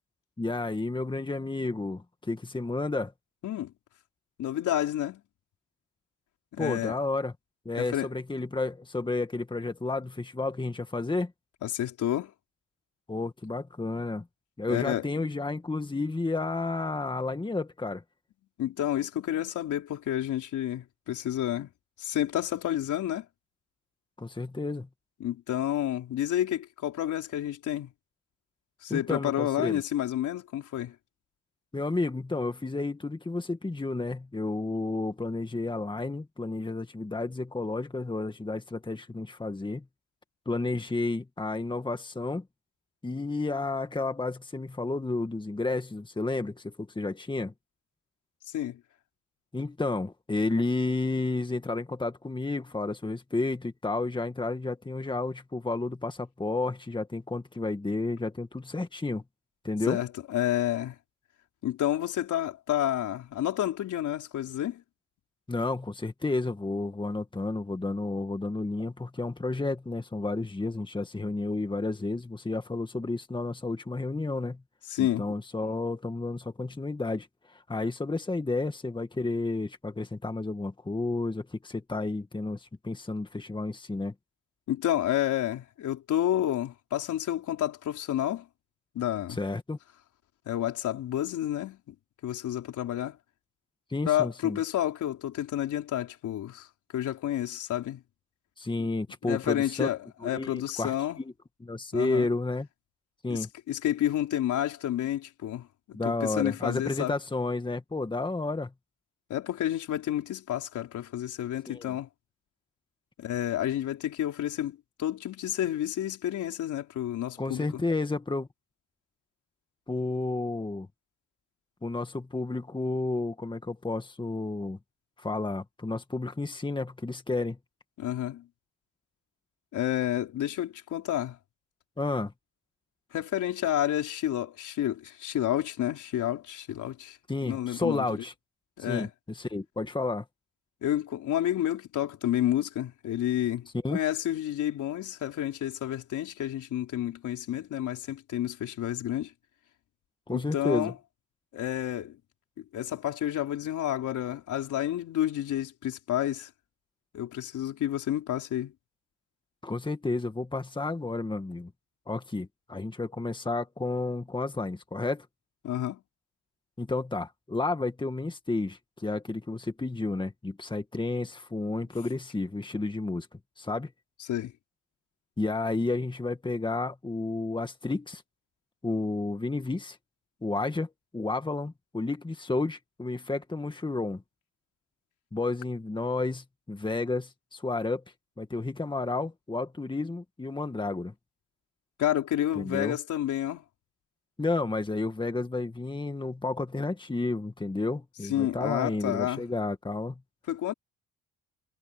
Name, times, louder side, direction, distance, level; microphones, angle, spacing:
voice 1, 0.4-3.1 6.6-7.3 7.7-11.3 13.1-14.3 14.6-18.0 24.2-24.9 28.9-29.8 31.7-39.8 40.5-42.4 43.0-47.5 49.5-59.2 59.6-60.0 65.5-74.6 75.0-84.1 89.3-89.8 93.9-94.6 98.6-99.9 100.2-101.3 101.6-102.7 103.2-103.5 105.9-108.7 111.7-112.0 117.4-118.5 119.9-120.9 121.8-124.8 125.2-127.6 132.0-132.3 137.3-138.3 138.8-140.3 143.8-144.0 150.3-150.9 159.6-161.7 162.1-165.3 166.8-173.3 173.6-173.9 175.4-178.2 178.8-180.0 180.4-184.2 185.3-188.0 188.4-191.1 192.6-193.0 194.4-200.2, left 3 dB, 15° left, 2.0 m, -31 dB
voice 2, 4.4-5.2 6.5-6.9 7.8-8.1 11.6-12.3 14.7-15.3 18.6-21.7 22.0-23.3 25.2-27.9 28.8-30.9 48.5-48.8 59.9-61.0 61.6-64.8 74.9-75.3 84.7-88.5 88.9-89.4 90.5-91.9 92.2-93.2 94.1-96.7 96.9-98.0 98.8-98.9 99.2-101.2 101.9-102.3 103.3-107.2 109.3-112.1 113.2-117.8 128.0-128.5 129.7-131.4 133.1-137.2 137.4-138.1 138.8-139.1 140.8-149.3 150.3-150.9 151.5-152.2 152.6-156.5 157.1-158.7 165.6-166.0 174.3-174.5 192.0-193.6 198.3-199.4 200.5-200.7, left 12 dB, 75° left, 4.4 m, -30 dB
cardioid pair, 90°, 30 cm